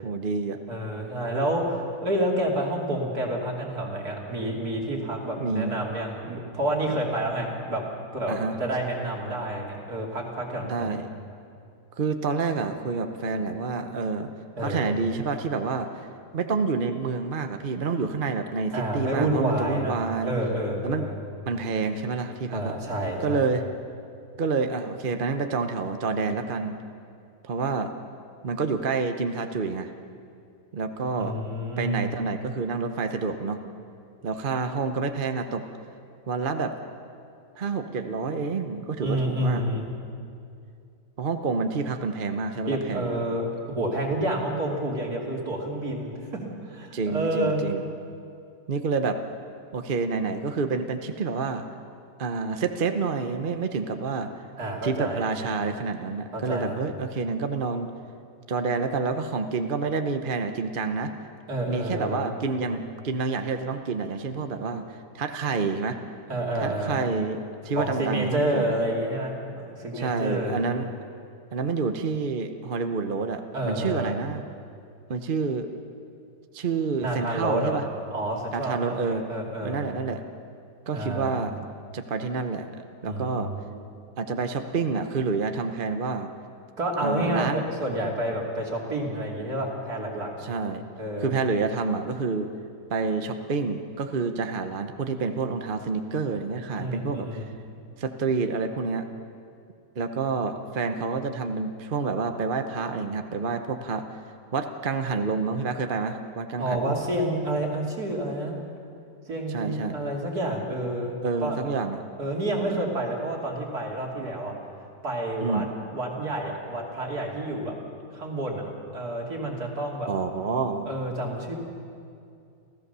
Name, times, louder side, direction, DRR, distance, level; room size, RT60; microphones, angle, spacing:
voice 1, 0.0-0.6 5.4-5.8 8.3-8.5 10.6-11.1 12.0-14.3 14.6-15.9 16.3-20.3 20.8-21.1 21.5-22.7 23.2-23.6 24.4-26.8 27.4-27.9 28.4-29.9 30.7-31.4 31.8-33.6 34.2-35.6 36.3-36.7 37.5-39.6 41.2-43.1 46.9-47.8 48.7-49.2 49.7-51.6 52.2-54.3 54.8-57.9 58.5-61.1 61.7-64.8 65.1-66.0 66.6-68.8 69.9-70.9 71.5-74.4 75.1-75.7 76.5-77.8 78.5-79.2 79.6-80.2 80.9-81.6 81.9-82.7 83.0-83.5 84.2-86.3 87.0-87.6 90.4-90.8 91.2-92.5 92.9-97.4 98.0-99.1 100.0-104.0 104.5-106.8 109.5-109.9 111.2-112.0 115.4-115.7 120.1-120.9, right 4 dB, 40° right, 7 dB, 0.8 m, -28 dB
voice 2, 0.7-7.8 8.1-10.9 14.6-14.9 18.7-21.1 22.5-23.4 31.2-31.9 39.0-39.8 42.7-47.7 54.6-55.3 56.3-56.7 61.5-62.3 66.3-67.1 67.8-70.6 73.5-74.1 77.0-77.8 78.1-79.8 80.9-81.4 83.0-83.8 86.8-90.3 91.0-91.3 96.7-97.5 106.6-108.6 109.3-111.2 111.4-111.6 112.2-114.5 115.0-117.8 118.1-118.6 118.9-120.1 120.9-121.6, right 1 dB, 60° right, -1 dB, 3.4 m, -29 dB
29.5 x 14.5 x 6.8 m, 2.4 s
omnidirectional pair, 1.9 m